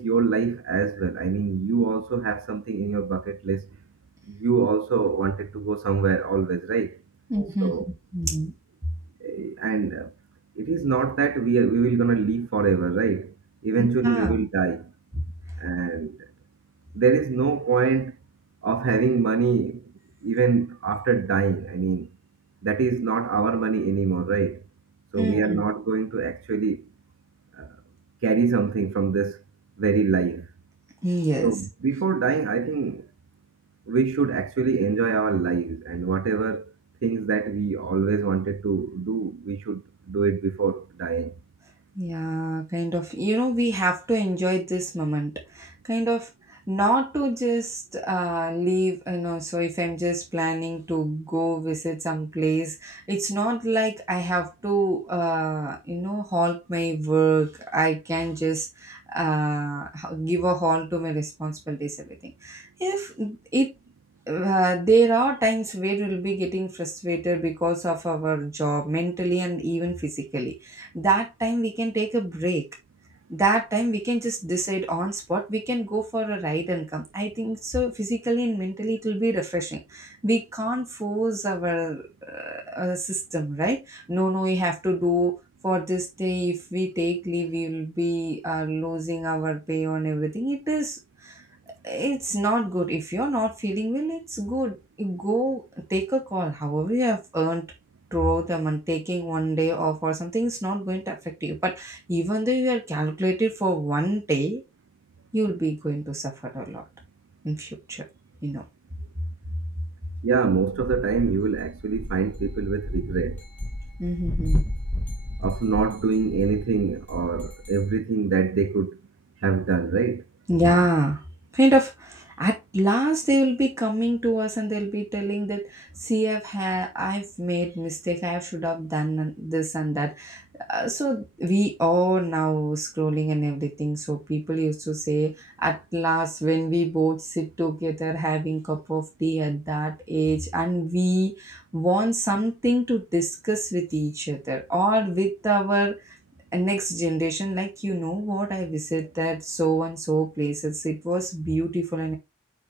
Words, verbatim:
your life as well. I mean, you also have something in your bucket list. You also wanted to go somewhere always, right? So, Mhm. eh, and uh, it is not that we are, we will gonna live forever, right? Eventually, we Yeah. will die, and there is no point of having money even after dying. I mean, that is not our money anymore, right? So we are Mm. not going to actually uh, carry something from this very life. So Yes. before dying, I think we should actually enjoy our lives, and whatever things that we always wanted to do, we should do it before dying. Yeah, kind of. You know, we have to enjoy this moment. Kind of not to just uh, leave, you know. So, if I'm just planning to go visit some place, it's not like I have to, uh, you know, halt my work. I can just uh, give a halt to my responsibilities, everything. If it uh, there are times where we'll be getting frustrated because of our job mentally and even physically. That time we can take a break. That time we can just decide on spot, we can go for a ride and come. I think so physically and mentally it will be refreshing. We can't force our uh, uh, system, right? No, no, we have to do for this day. If we take leave we will be uh, losing our pay on everything. It is, it's not good. If you're not feeling well, it's good, you go take a call. However you have earned throughout the month, taking one day off or something is not going to affect you. But even though you are calculated for one day, you'll be going to suffer a lot in future, you know. Yeah, most of the time you will actually find people with regret Mm-hmm. of not doing anything or everything that they could have done, right? Yeah, kind of. At last, they will be coming to us and they'll be telling that, see, I've had, I've made mistake. I should have done this and that. Uh, so we all now scrolling and everything. So people used to say, at last, when we both sit together having cup of tea at that age, and we want something to discuss with each other or with our a next generation, like, you know what, I visited so and so places, it was beautiful and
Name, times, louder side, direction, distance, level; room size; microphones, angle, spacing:
voice 1, 0.0-3.7 4.3-7.0 7.6-7.9 9.2-10.1 10.6-13.3 13.6-14.9 15.6-16.2 16.9-18.2 18.6-19.8 20.2-22.1 22.6-24.6 25.1-26.8 27.6-27.7 28.2-29.4 29.8-30.5 31.4-33.1 33.9-36.7 37.0-41.3 110.2-113.4 115.4-119.0 119.4-120.2, right 5 dB, 70° right, 0.4 m, -24 dB
voice 2, 7.3-7.7 8.1-8.5 13.8-14.4 15.1-15.2 25.2-25.7 31.0-31.5 41.9-63.7 64.3-72.6 73.3-82.0 82.3-85.3 85.6-91.0 91.2-91.3 91.8-97.7 98.1-104.6 105.3-106.8 107.4-108.0 108.4-108.6 114.0-114.6 120.5-121.2 121.5-130.4 130.7-145.9 146.5-152.2, right 1 dB, 15° right, 2.4 m, -25 dB
sound 1, 110.5-118.0, left 1 dB, 10° left, 2.0 m, -31 dB
8.8 x 4.9 x 3.4 m
head